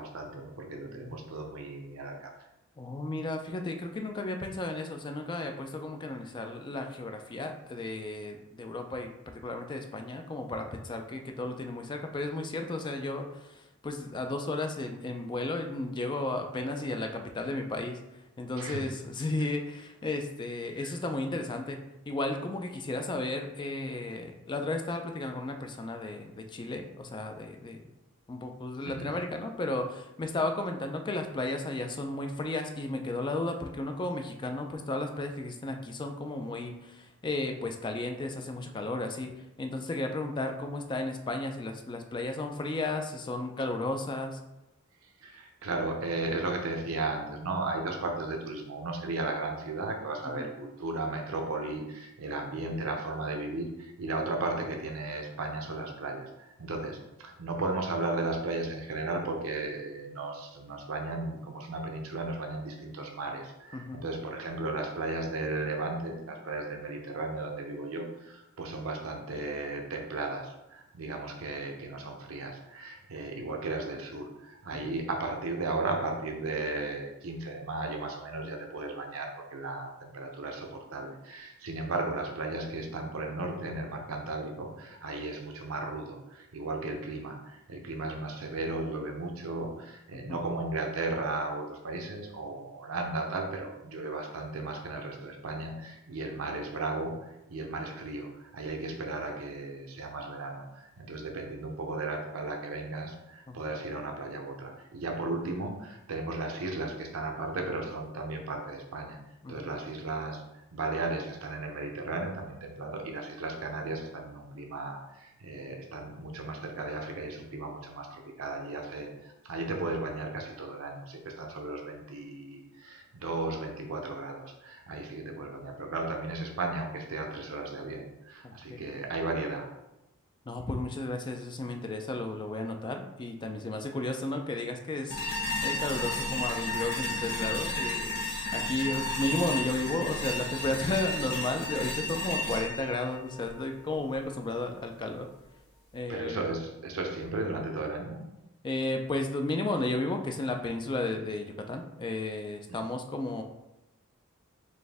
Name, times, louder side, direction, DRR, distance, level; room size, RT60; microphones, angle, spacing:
voice 1, 0.0-2.3 18.6-18.9 20.8-20.9 28.9-29.1 45.2-109.2 109.5-129.7 146.1-148.2, right 2 dB, 80° right, 3 dB, 0.6 m, -35 dB
voice 2, 0.9-1.3 2.8-18.0 18.4-21.8 22.1-27.8 28.3-44.4 50.2-50.5 63.7-64.0 74.9-75.0 90.1-90.4 103.5-103.6 109.4-109.7 128.4-128.9 130.5-138.2 138.5-145.3 145.9-146.4 148.6-153.4, left 2 dB, 20° left, 5 dB, 0.3 m, -34 dB
sound 1, 135.1-144.1, left 2 dB, 50° left, 1.1 m, -33 dB
4.1 x 2.6 x 3.4 m, 0.91 s
head